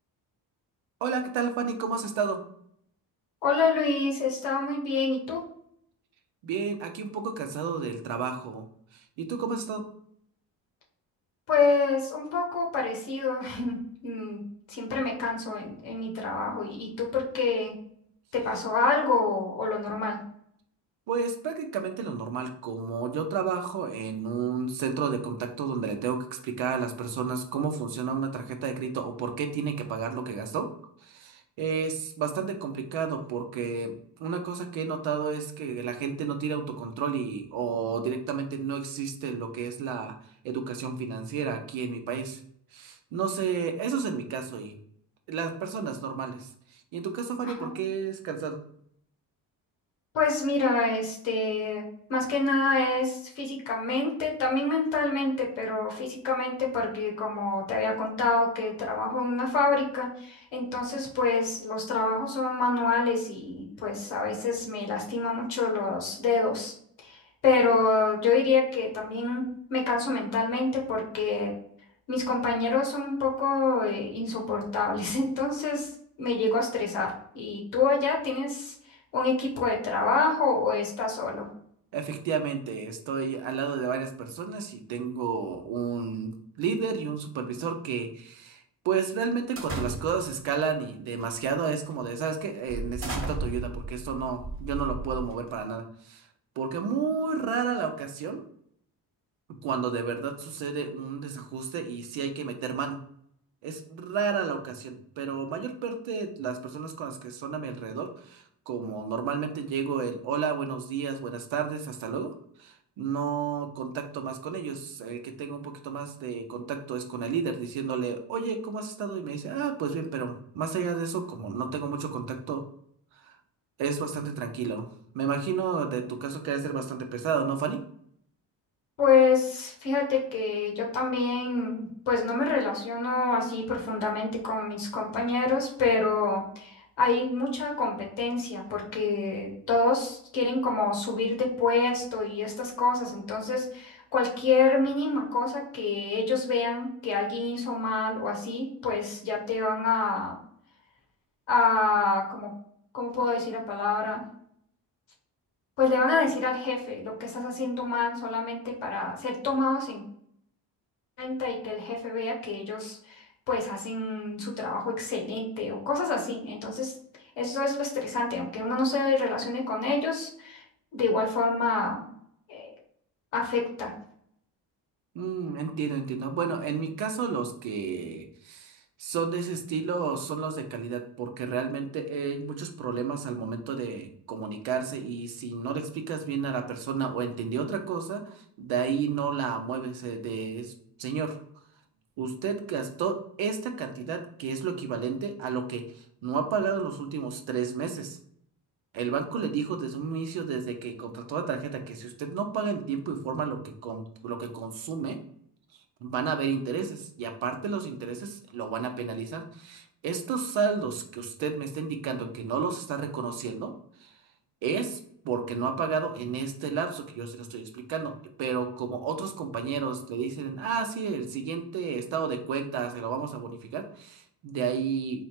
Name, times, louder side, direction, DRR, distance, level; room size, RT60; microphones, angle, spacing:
voice 1, 1.0-2.4 6.4-8.7 8.9-9.9 21.1-30.7 31.0-40.1 40.4-42.4 42.7-44.8 45.3-48.6 81.9-96.2 96.6-98.4 99.5-103.0 103.6-112.3 112.6-122.6 123.2-123.3 123.8-124.9 125.1-127.8 175.1-190.7 191.0-191.4 192.2-198.2 198.9-205.2 206.0-213.7 214.0-214.1 214.6-215.0 215.2-218.1 218.4-225.3, right 6 dB, 75° right, 6 dB, 0.7 m, -31 dB
voice 2, 3.4-5.4 11.5-13.8 14.0-14.4 14.7-17.7 18.3-20.2 47.4-47.7 50.1-66.7 67.0-69.4 69.7-71.5 72.1-75.9 76.2-78.7 79.1-81.5 129.0-150.4 151.5-152.5 152.9-154.2 155.8-160.0 161.2-166.9 167.4-170.6 170.9-172.0 172.5-172.7 173.3-173.9, left 4 dB, 85° left, -1 dB, 1.2 m, -27 dB
sound 1, 89.6-90.4 91.2-91.4 91.9-92.0 92.7-95.6, right 2 dB, 25° right, 1.1 m, -35 dB
3.7 x 2.2 x 4.3 m, 0.65 s
supercardioid pair, 55°, 47 cm